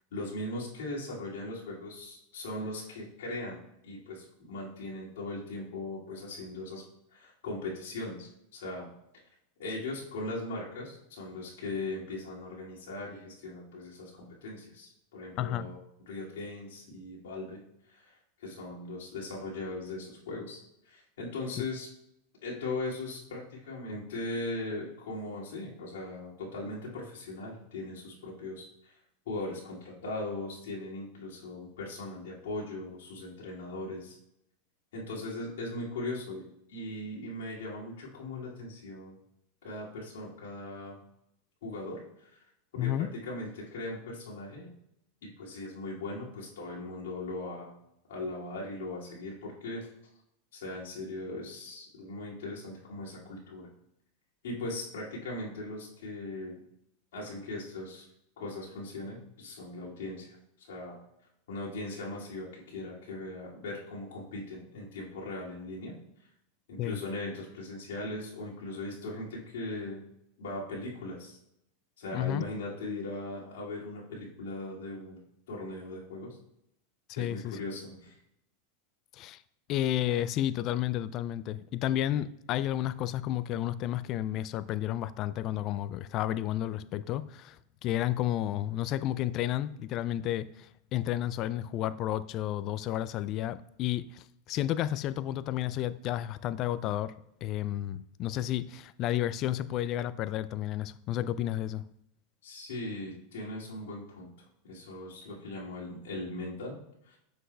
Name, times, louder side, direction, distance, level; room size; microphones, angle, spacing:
voice 1, 0.1-3.6 3.8-6.8 7.1-8.9 9.6-15.8 16.1-17.6 17.9-21.9 22.4-29.0 29.3-34.2 34.9-39.2 39.6-41.0 41.6-42.4 42.7-44.7 45.2-47.7 48.1-49.9 50.5-53.7 54.4-56.6 57.1-58.1 58.4-61.0 61.5-65.9 66.7-70.0 70.4-71.4 72.0-75.2 75.5-76.4 77.2-78.2 102.4-104.3 104.6-106.8 107.0-107.2, left 2 dB, 75° left, 2.2 m, -39 dB
voice 2, 15.4-15.7 42.8-43.1 66.8-67.0 72.1-72.4 77.2-77.5 79.1-79.4 79.7-97.1 97.4-101.9, left 12 dB, 45° left, 0.3 m, -31 dB
7.1 x 6.0 x 2.3 m
hypercardioid pair, 105°, 0 cm